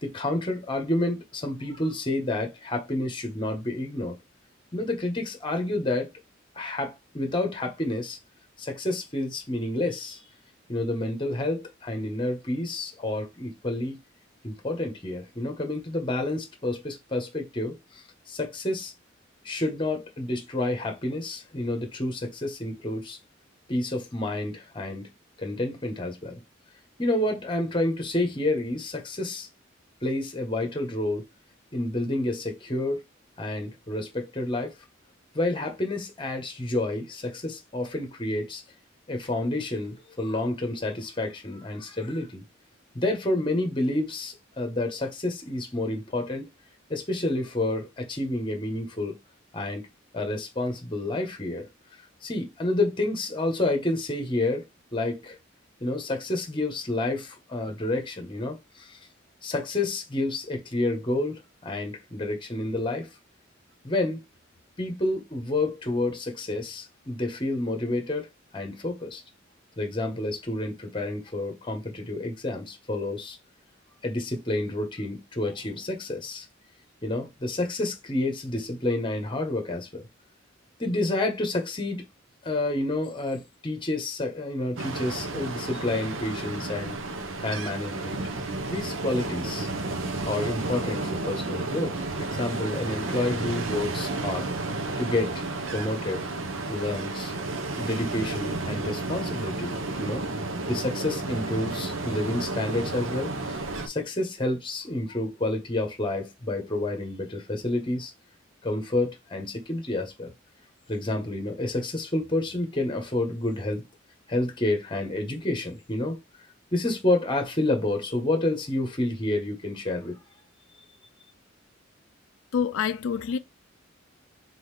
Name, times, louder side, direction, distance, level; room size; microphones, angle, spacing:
voice 1, 0.0-4.2 4.7-6.1 6.5-8.2 8.6-10.3 10.7-14.0 14.4-18.9 19.4-23.2 23.7-25.1 25.4-26.4 27.0-29.5 30.0-31.2 31.7-33.0 33.4-34.7 35.3-38.6 39.1-42.4 42.9-46.5 46.9-49.2 49.5-49.9 50.1-51.7 52.2-54.6 54.9-55.4 55.8-59.0 59.4-63.1 63.8-64.2 64.8-68.3 68.5-69.2 69.8-73.4 74.0-76.5 77.0-80.1 80.8-82.1 82.4-87.0 87.4-88.3 88.7-89.7 90.2-94.5 95.0-96.3 96.7-97.3 97.8-100.2 100.7-103.6 103.9-108.1 108.6-110.3 110.9-113.8 114.3-116.2 116.7-120.2, left 2 dB, 25° left, 1.1 m, -29 dB
Ocean, 84.8-103.9, right 2 dB, 90° right, 0.9 m, -32 dB
voice 2, 122.5-123.4, left 7 dB, 90° left, 0.3 m, -26 dB
4.1 x 3.8 x 3.2 m
head